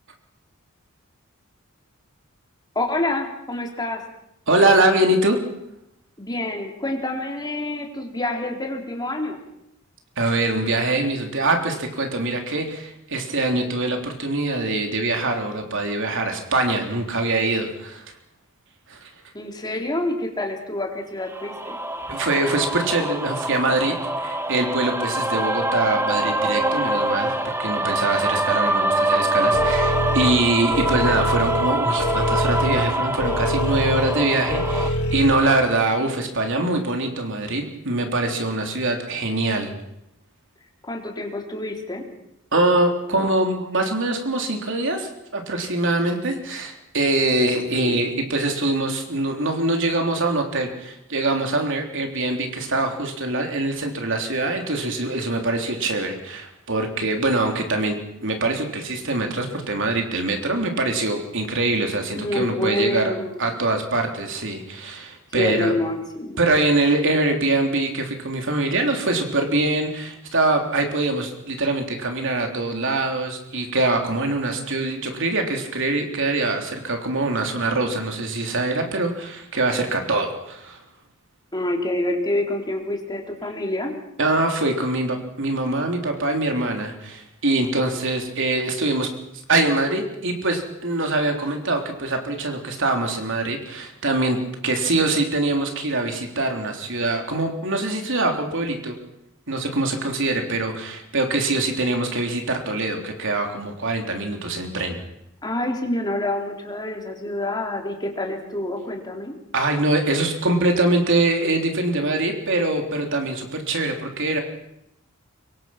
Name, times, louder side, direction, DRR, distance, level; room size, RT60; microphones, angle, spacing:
voice 1, 2.8-4.0 6.2-9.4 19.3-21.8 40.9-42.1 47.6-48.0 62.2-63.4 65.4-66.4 81.5-83.9 105.4-109.4, left 1 dB, 20° left, 2 dB, 3.6 m, -27 dB
voice 2, 4.5-5.4 10.2-18.0 18.9-19.1 22.1-39.7 42.5-63.1 63.4-65.7 66.4-80.8 84.2-89.1 89.5-98.9 99.5-105.0 109.5-114.4, right 2 dB, 60° right, 4 dB, 3.6 m, -23 dB
sound 1, 21.3-34.9, right 1 dB, 10° right, 1.3 m, -24 dB
sound 2, 29.5-35.3, equal, 90° left, 3.0 m, -25 dB
25.0 x 23.0 x 6.0 m, 0.82 s
head